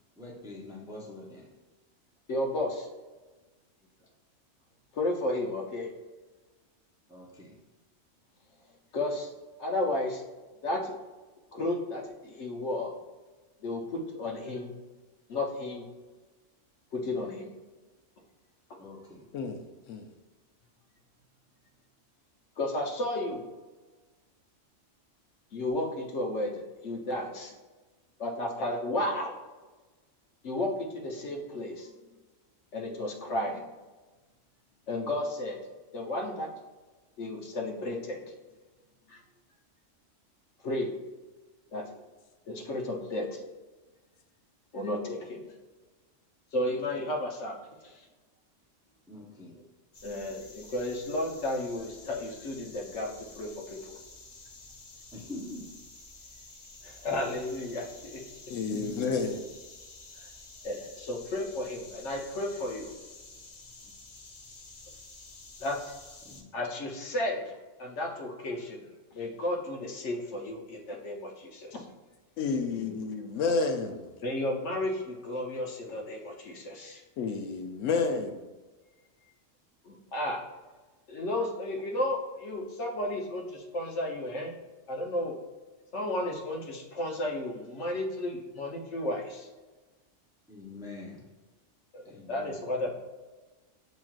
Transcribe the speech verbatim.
Work please, my boss over there. Your boss? Pray for him, okay? Okay. Because otherwise, that cloth that he wore, they will put on him, not him putting on him. Okay. Mm. Because I saw you, you walk into a wedding, you dance, but after a while, you walk into the same place, and it was crying. And God said, the one that they celebrated, pray that the spirit of death will not take him. So, Iman, you have a sound. Okay. Uh, because it's a long time you, st you stood in the gap to pray for people. Hallelujah. Amen. Uh, so pray for him, and I pray for you that as you said on that occasion, may God do the same for you in the name of Jesus. Amen. May your marriage be glorious in the name of Jesus. Amen. Ah, you know, you know, you somebody is going to sponsor you, eh? I don't know. Someone is going to sponsor you monetary, monetary wise. Amen. That is what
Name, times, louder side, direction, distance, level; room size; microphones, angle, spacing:
voice 1, 0.2-1.5 4.0-4.1 7.1-7.6 18.8-19.4 49.1-49.7 55.1-55.7 58.6-59.3 63.8-63.9 66.2-66.5 90.5-91.3 92.0-92.7, left 2 dB, 5° right, 0.5 m, -44 dB
voice 2, 2.3-2.9 4.9-5.9 8.9-9.3 9.6-10.2 10.6-11.0 11.5-13.0 13.6-14.7 15.3-15.8 16.9-17.5 22.6-23.5 25.5-27.5 28.2-29.4 30.4-31.9 32.7-33.7 34.9-35.6 35.9-36.5 37.2-38.3 39.1-39.2 40.6-40.9 41.7-41.8 42.5-43.4 44.7-45.5 46.5-47.6 47.8-48.0 50.0-54.0 56.8-58.2 60.6-62.9 65.6-65.9 66.5-67.5 67.8-68.8 69.1-71.9 74.2-77.0 79.8-80.4 81.1-84.5 84.9-85.3 85.9-89.5 91.9-92.0 92.3-93.0, left 1 dB, 70° left, 1.2 m, -33 dB
sound 1, 49.9-66.4, left 3 dB, 40° left, 0.7 m, -50 dB
voice 3, 58.5-59.3 72.4-74.1 77.2-78.4, left 4 dB, 85° left, 1.0 m, -30 dB
7.3 x 3.0 x 2.4 m
omnidirectional pair, 1.3 m